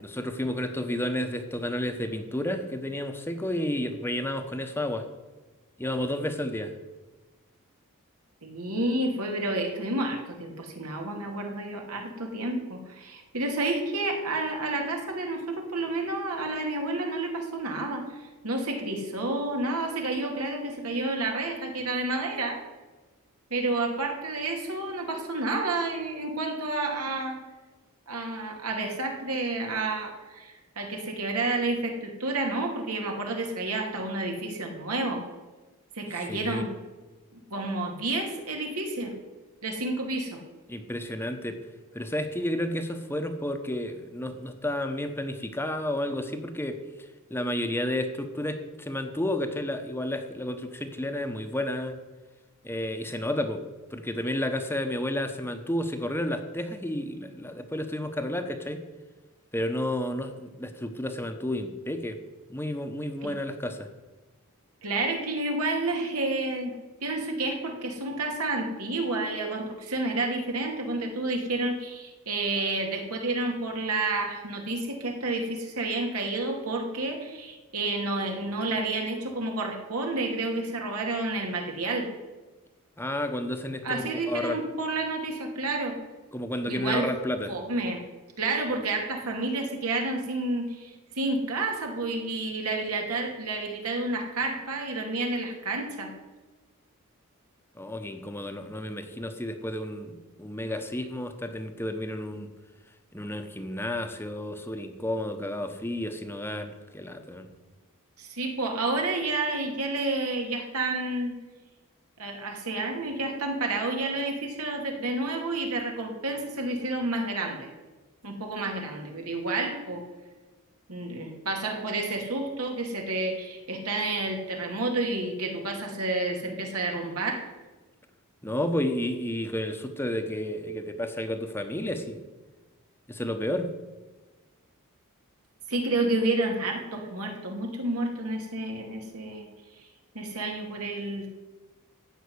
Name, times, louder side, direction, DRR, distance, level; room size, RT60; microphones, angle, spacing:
voice 1, 0.0-5.1 5.8-6.8 36.3-36.7 40.7-41.6 41.9-46.8 47.3-52.0 52.6-53.6 53.9-58.8 59.5-62.2 62.5-63.9 83.0-84.6 86.3-87.5 97.7-102.5 103.1-107.5 128.4-132.2 133.1-133.7, left 1 dB, 10° left, 6 dB, 1.0 m, -31 dB
voice 2, 8.4-18.0 18.4-22.6 23.5-27.4 28.1-35.2 36.0-36.7 37.5-39.1 39.6-40.4 63.2-63.3 64.8-66.7 67.0-82.1 83.8-86.0 86.7-87.1 87.5-88.0 88.4-96.1 108.2-111.4 112.2-117.7 118.2-120.0 120.9-127.4 135.7-139.5 140.1-141.3, right 2 dB, 80° right, 2 dB, 2.7 m, -30 dB
15.5 x 5.9 x 9.7 m, 1.2 s
head